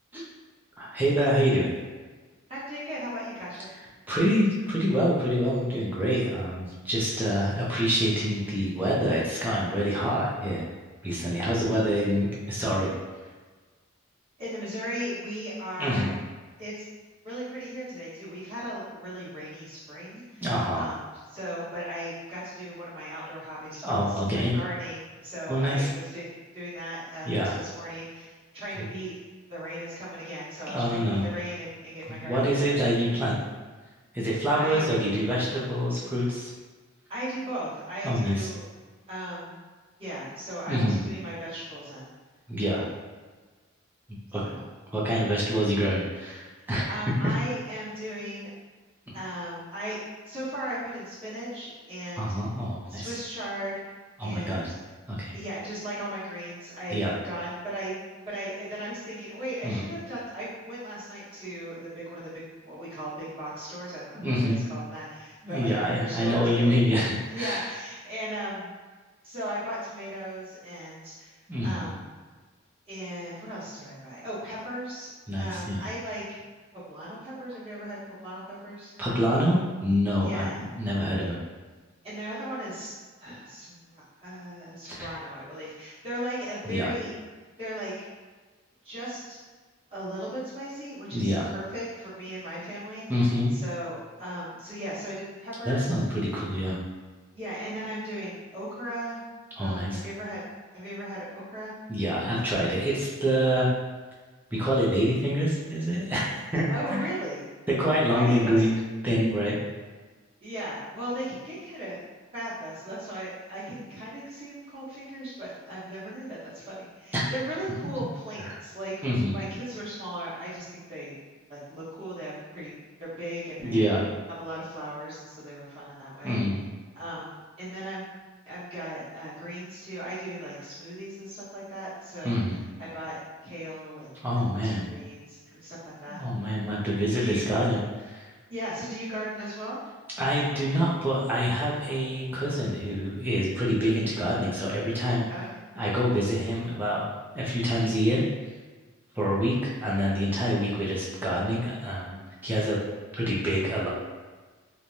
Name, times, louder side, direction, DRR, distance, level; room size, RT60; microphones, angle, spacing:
voice 1, 0.8-1.7 4.1-10.6 11.0-12.9 15.8-16.2 20.4-20.9 23.8-24.5 25.5-25.9 27.2-27.6 28.8-28.9 30.7-31.2 32.1-33.4 34.1-36.5 38.0-38.5 40.7-41.0 42.5-42.8 44.3-44.4 44.9-46.9 49.1-49.2 52.2-53.2 54.2-54.6 55.1-55.3 56.9-57.1 59.6-59.9 64.1-64.6 65.4-67.7 71.5-71.9 75.3-75.8 79.0-81.4 84.9-85.1 86.7-86.9 91.1-91.5 93.1-93.5 95.7-96.8 99.6-100.0 101.9-103.7 104.5-106.2 106.5-107.0 107.7-108.8 109.0-109.6 117.1-117.2 118.4-118.5 119.0-119.3 123.6-124.1 126.2-126.7 132.2-132.6 134.2-134.9 136.1-138.3 140.2-145.2 145.8-147.1 147.3-148.2 149.2-152.2 152.4-152.8 153.1-153.9, equal, 10° right, -6 dB, 0.6 m, -26 dB
voice 2, 2.5-3.7 14.4-16.1 16.6-16.7 17.2-20.4 20.7-21.0 21.3-29.2 29.5-32.6 34.5-34.8 37.1-38.6 39.1-39.6 40.0-42.1 42.7-42.9 44.4-44.6 46.6-48.5 49.1-50.0 50.2-52.5 52.9-53.7 54.2-54.8 55.3-57.0 57.2-58.0 58.2-66.7 67.3-68.7 69.2-71.3 71.6-72.1 72.9-76.4 76.9-78.9 80.2-80.6 82.0-82.9 83.2-87.1 87.6-87.9 88.8-89.4 89.9-93.0 93.5-96.0 97.3-99.2 99.6-100.4 100.7-101.7 106.7-107.5 108.1-108.6 110.4-112.0 112.3-121.2 121.5-122.7 123.0-123.9 124.4-126.4 126.9-128.1 128.4-132.4 132.8-136.3 137.2-137.4 138.5-139.8 145.3-145.6, equal, 30° right, -12 dB, 1.3 m, -37 dB
3.1 x 2.2 x 2.6 m, 1.4 s
head